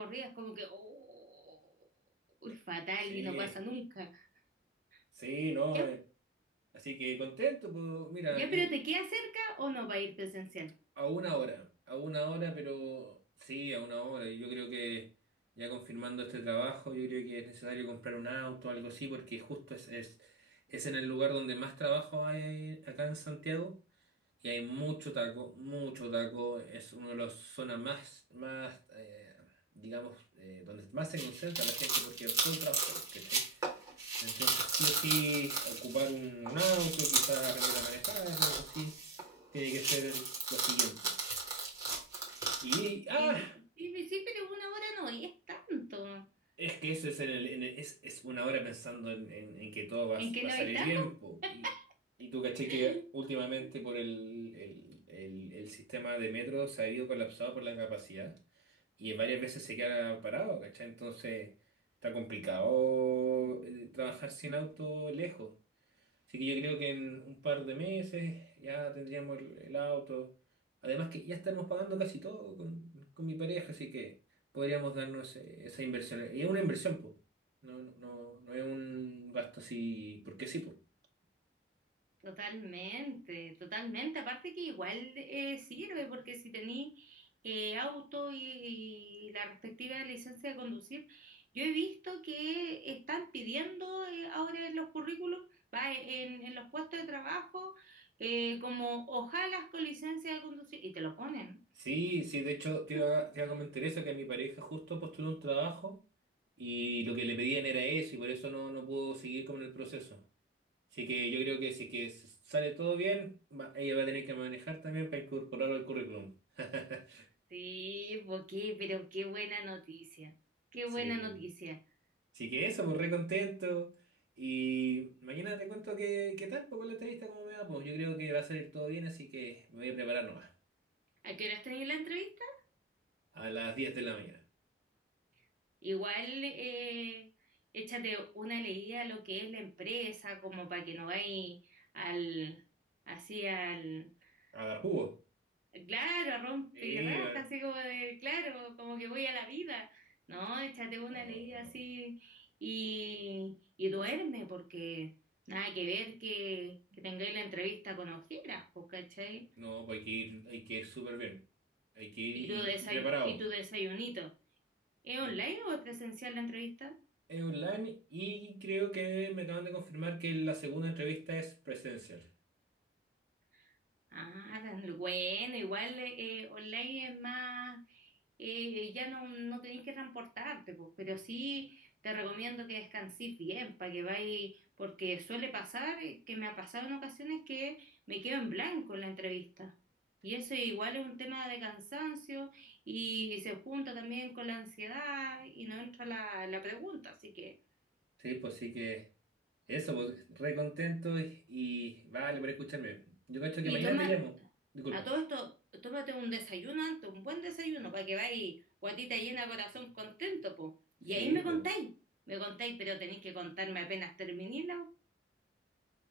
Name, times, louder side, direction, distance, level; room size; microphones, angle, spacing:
voice 1, 0.0-1.6 2.4-4.3 5.7-5.9 8.3-10.7 43.2-43.4 43.8-46.2 50.2-51.1 51.4-51.8 52.7-53.0 82.2-95.5 95.7-101.6 102.9-103.0 117.5-120.3 120.7-121.8 131.2-132.6 135.8-137.3 137.7-142.6 143.1-144.1 145.7-155.1 155.5-159.5 162.3-164.3 165.0-167.0 174.1-178.1 178.4-189.7 190.2-197.5 203.6-204.1 204.9-208.6 208.8-210.7 211.0-211.9 212.3-214.9, right 2 dB, 45° right, 0.6 m, -40 dB
voice 2, 3.1-3.5 5.2-6.0 6.7-8.6 11.0-15.1 15.6-20.3 20.7-23.7 24.4-29.3 29.8-33.4 34.2-38.9 39.5-41.1 42.6-43.6 46.6-51.7 52.2-58.3 59.0-61.5 62.0-65.5 66.3-70.3 70.8-74.1 74.5-77.1 77.6-80.8 101.8-106.0 106.6-110.2 110.9-112.2 112.5-116.3 116.6-117.2 121.0-121.4 122.3-123.9 124.4-130.5 133.3-134.4 144.5-145.2 146.8-147.4 151.1-151.6 159.6-161.4 162.0-163.4 167.3-172.2 198.2-199.0 199.7-203.0 203.3-204.3 204.7-205.1 211.2-211.6, right 4 dB, 90° right, 0.7 m, -37 dB
sound 1, 31.2-36.2 36.5-39.3 39.6-42.9, right 3 dB, 20° right, 0.8 m, -35 dB
4.5 x 2.1 x 3.3 m
head